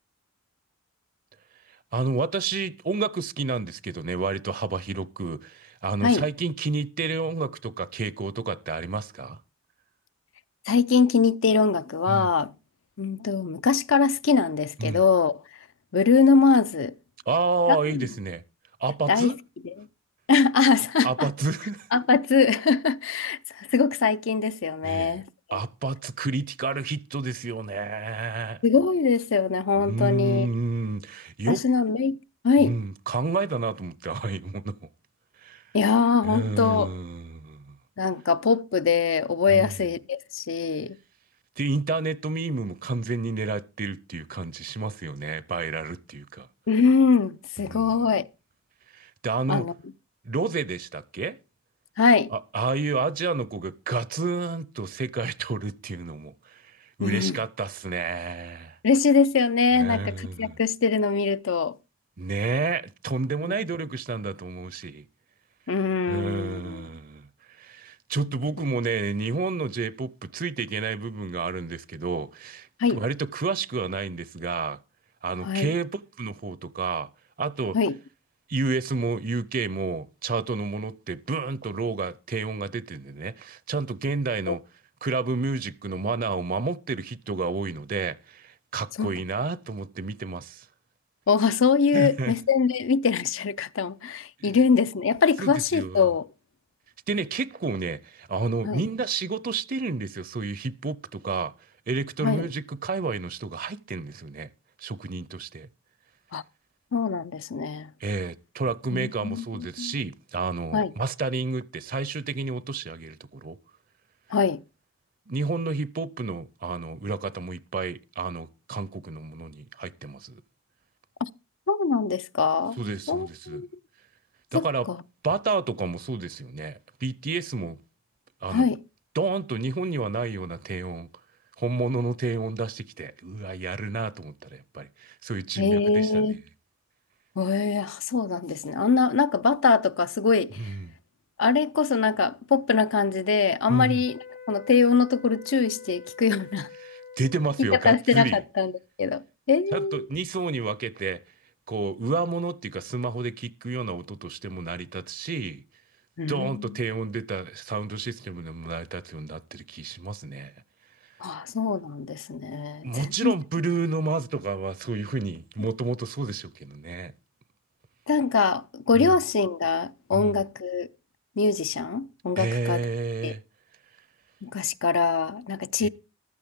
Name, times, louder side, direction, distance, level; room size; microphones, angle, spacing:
voice 1, 1.7-9.4 12.1-12.3 14.8-15.0 17.3-18.4 18.8-19.4 21.0-21.9 24.8-25.2 25.5-28.6 29.7-31.6 32.6-34.7 35.4-35.6 36.2-37.8 39.5-39.8 41.6-46.5 47.7-47.9 48.9-49.7 50.2-51.4 52.3-58.8 59.7-60.6 62.2-65.0 66.1-74.8 75.2-77.1 77.4-77.8 78.5-84.6 85.0-90.7 91.9-92.3 94.4-94.5 95.4-96.1 97.1-101.5 101.9-104.5 104.8-105.7 108.0-113.6 115.3-120.4 122.8-123.6 124.5-124.9 125.2-127.8 128.4-128.7 129.1-131.1 131.6-136.3 140.6-140.9 143.7-144.0 146.8-148.4 149.7-151.2 151.7-155.6 156.3-160.5 162.8-167.1 169.0-169.1 170.1-170.3 172.4-173.4 175.8-175.9, right 4 dB, 45° right, 0.5 m, -30 dB
voice 2, 10.7-12.5 13.0-15.4 15.9-16.9 17.7-18.1 19.1-19.3 19.6-19.9 20.3-21.3 21.9-25.2 25.5-25.6 28.6-30.5 31.5-32.2 32.4-32.8 35.7-36.9 38.0-41.0 46.7-48.2 49.5-49.7 52.0-52.3 57.0-57.4 58.8-61.8 63.4-63.6 65.7-66.9 72.8-73.0 75.4-75.7 77.7-78.0 84.5-84.6 89.0-89.1 91.3-96.3 98.6-98.8 102.2-102.5 106.3-106.4 106.9-107.9 108.9-110.0 110.7-110.9 114.3-114.6 121.7-122.8 123.1-123.7 124.5-125.0 128.5-128.8 135.6-136.4 137.4-140.6 141.4-144.2 144.5-146.7 147.8-148.7 149.0-149.2 149.5-150.1 156.2-156.8 161.2-163.3 168.1-170.9 171.4-172.8 173.2-173.3 174.4-175.9, left 5 dB, 75° left, 0.6 m, -23 dB
sound 1, 143.8-147.7, left 5 dB, 45° left, 0.8 m, -44 dB
14.5 x 12.0 x 3.6 m
head